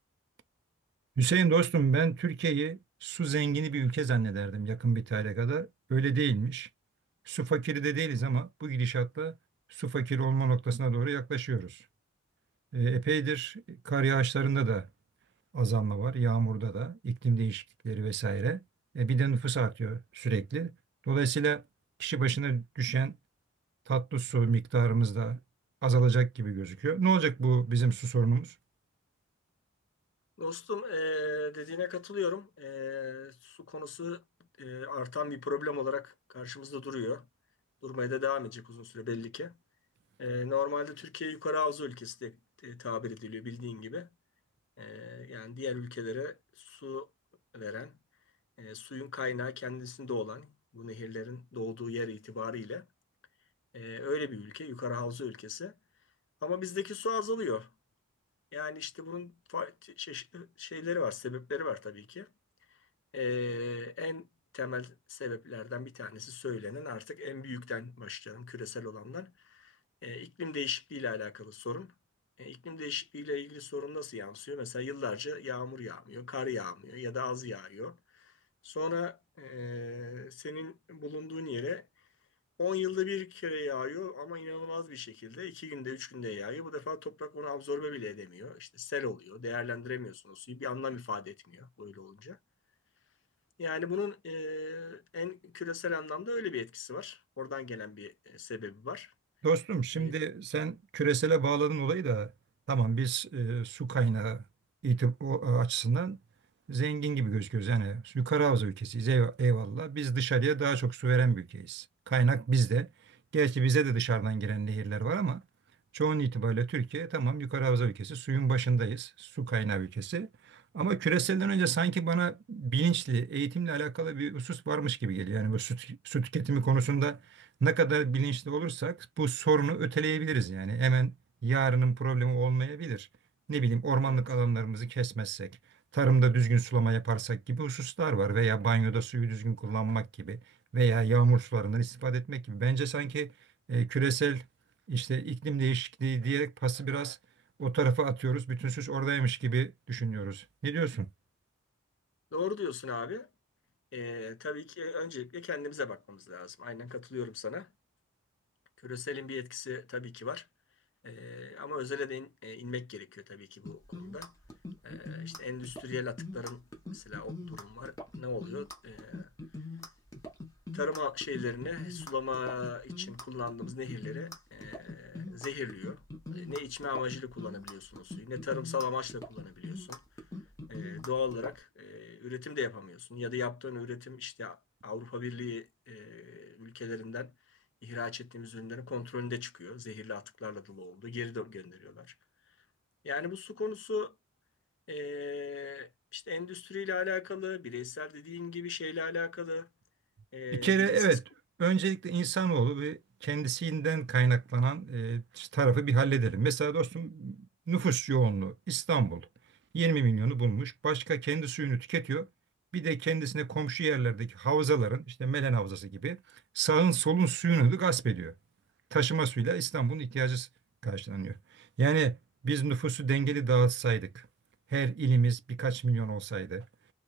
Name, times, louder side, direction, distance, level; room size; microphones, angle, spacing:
voice 1, 1.2-6.7 7.3-9.3 9.7-11.8 12.7-14.9 15.5-18.6 18.9-20.7 21.1-21.6 22.0-23.2 23.9-25.4 25.8-28.5 99.4-102.3 102.7-104.4 104.8-106.2 106.7-112.9 113.3-115.4 115.9-131.1 131.4-133.1 133.5-135.5 135.9-140.4 140.7-143.3 143.7-144.4 144.9-147.2 147.6-151.1 200.6-201.2 201.6-209.3 209.7-212.3 212.7-216.2 216.6-218.3 218.9-220.5 220.8-222.2 222.4-224.3 224.7-226.6, right 5 dB, 50° right, 0.3 m, -28 dB
voice 2, 30.4-34.2 34.6-37.3 37.8-39.6 40.2-42.4 42.6-44.1 44.8-47.1 47.5-48.0 48.6-52.9 53.7-55.7 56.4-57.7 58.5-62.3 63.1-64.3 64.5-69.7 70.0-71.9 72.4-78.3 78.6-81.9 82.6-92.4 93.6-99.1 100.0-100.1 134.0-134.2 152.3-153.3 153.9-157.7 158.8-160.4 161.0-164.3 164.8-166.6 166.9-169.3 170.7-176.0 176.3-180.0 180.7-187.3 187.8-192.1 193.0-194.1 194.9-199.7 200.3-201.2, left 4 dB, 60° left, 0.5 m, -37 dB
sound 1, 163.6-181.5, left 2 dB, 15° left, 0.8 m, -43 dB
3.2 x 2.7 x 3.0 m
head